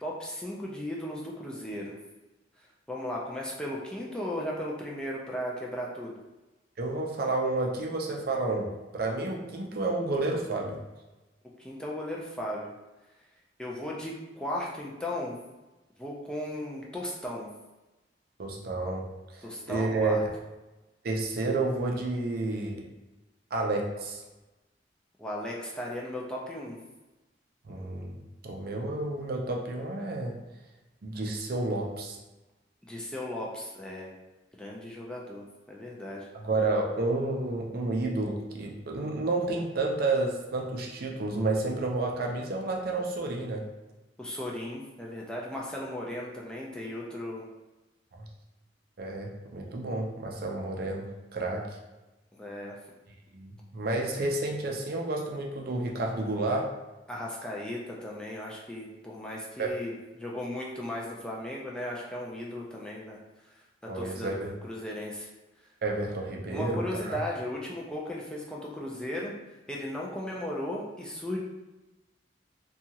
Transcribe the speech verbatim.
Top cinco de ídolos do Cruzeiro. Vamos lá, começa pelo quinto ou já pelo primeiro para quebrar tudo? Eu vou falar um aqui, você fala um. Para mim, o quinto é o goleiro Fábio. O quinto é o goleiro Fábio. Eu vou de quarto, então, vou com Tostão. Tostão. Tostão, quarto. Terceiro, eu vou de Alex. O Alex estaria no meu top um. Hum, o meu, o meu top um é Dirceu Lopes. Dirceu Lopes, é grande jogador, é verdade. Agora, um, um ídolo que não tem tantas, tantos títulos, mas sempre honrou a camisa é o lateral Sorin, O Sorin, é verdade. O Marcelo Moreno também tem outro. É, muito bom. Marcelo Moreno, craque. É, Mais recente assim, eu gosto muito do Ricardo Goulart. Arrascaeta também, eu acho que por mais É, que jogou muito mais no Flamengo, né? Acho que é um ídolo também da, da pois torcida é, cruzeirense. Everton Uma Ribeiro, curiosidade, craque. o último gol que ele fez contra o Cruzeiro, ele não comemorou e surgiu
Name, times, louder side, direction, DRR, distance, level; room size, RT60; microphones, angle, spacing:
voice 1, 0.0-2.0 2.9-6.2 11.6-12.7 13.6-15.4 16.0-17.5 19.4-20.2 25.2-26.8 32.8-34.1 34.5-36.3 44.2-47.5 52.4-52.8 57.1-63.2 63.8-64.4 64.6-65.3 66.5-69.3 69.7-71.4, left 1 dB, 5° left, -3 dB, 0.3 m, -36 dB
voice 2, 6.8-8.7 8.9-10.8 18.4-19.0 19.3-20.2 21.0-22.8 23.5-24.2 27.7-28.2 28.4-30.3 31.0-32.2 36.3-43.6 48.1-48.2 49.0-51.1 51.3-51.6 53.3-56.7 59.6-59.7 63.9-64.5 65.8-67.2, right 2 dB, 55° right, 0 dB, 0.5 m, -30 dB
2.8 x 2.3 x 2.7 m, 1.1 s
head